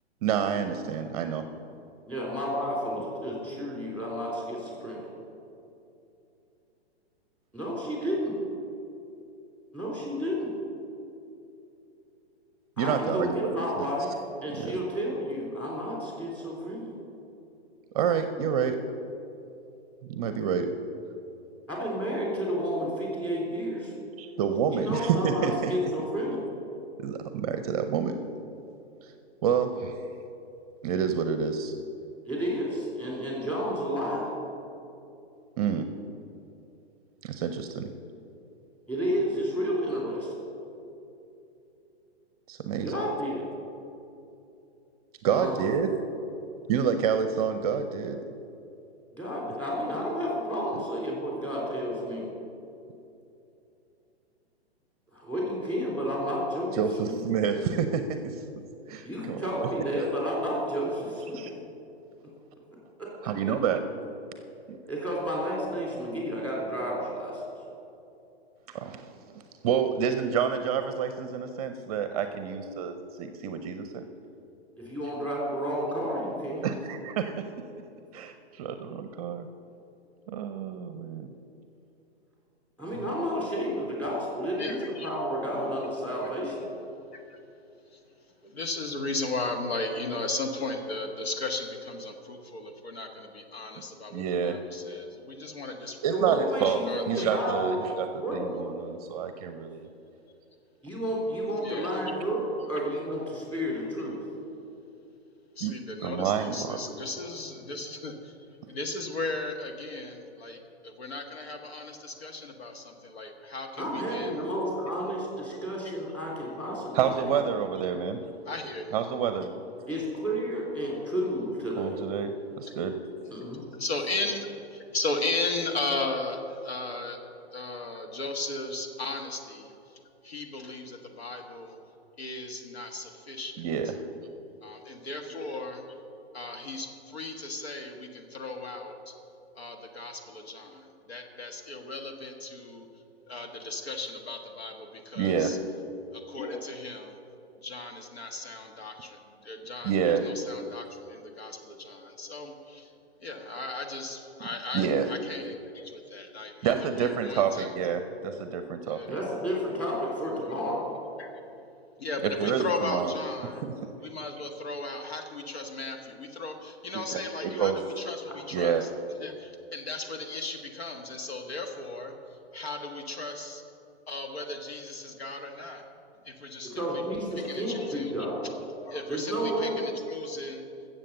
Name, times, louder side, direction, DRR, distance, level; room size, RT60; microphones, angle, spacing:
voice 1, 0.2-1.5 12.8-13.9 14.5-14.8 17.9-18.8 20.1-20.7 24.2-25.9 27.0-28.2 29.0-29.1 29.4-29.9 30.8-31.7 35.6-35.9 37.2-37.9 42.5-42.9 45.2-45.9 46.7-48.2 56.7-58.4 58.9-59.4 61.3-61.5 63.2-63.8 64.7-64.8 68.7-74.0 76.6-77.5 78.1-79.5 80.3-81.3 83.0-83.1 94.1-94.6 96.0-96.8 97.1-99.9 105.6-106.8 116.9-118.2 118.9-119.5 121.8-122.9 133.6-133.9 145.2-145.5 149.8-150.3 154.7-155.1 156.6-159.0 162.4-163.1 163.6-163.7 166.9-167.8 168.5-168.8, right 7 dB, 35° right, 9 dB, 0.7 m, -28 dB
voice 2, 2.1-5.1 7.5-8.4 9.7-10.5 12.8-14.2 14.4-16.9 21.7-24.0 24.7-26.4 32.2-34.3 38.9-40.2 42.8-43.4 45.3-45.7 49.1-52.2 55.1-57.2 59.0-61.5 62.2-62.3 63.0-63.3 64.9-67.4 74.8-76.7 82.8-86.7 96.0-97.8 98.2-98.5 100.8-104.2 113.8-117.4 119.8-121.9 123.3-123.6 159.1-160.9 176.6-178.4 179.1-179.8 180.7-180.8, equal, 5° left, -3 dB, 3.4 m, -31 dB
voice 3, 84.6-85.1 87.1-87.4 87.9-88.0 88.4-96.0 96.6-97.4 101.6-102.1 103.5-103.6 105.6-108.4 108.7-114.5 115.8-116.0 118.4-118.9 123.8-127.2 127.5-129.7 130.2-131.8 132.2-133.6 134.6-135.8 136.3-139.1 139.5-142.9 143.3-145.6 146.1-147.2 147.6-152.9 153.2-157.7 158.9-159.2 161.2-161.4 162.0-163.6 164.0-168.9 169.2-172.1 172.5-173.6 174.1-175.8 176.2-177.0 177.3-178.3 178.8-180.7, left 2 dB, 70° left, 4 dB, 1.5 m, -36 dB
14.0 x 7.5 x 6.8 m, 2.8 s
figure-of-eight pair, 120°, 33 cm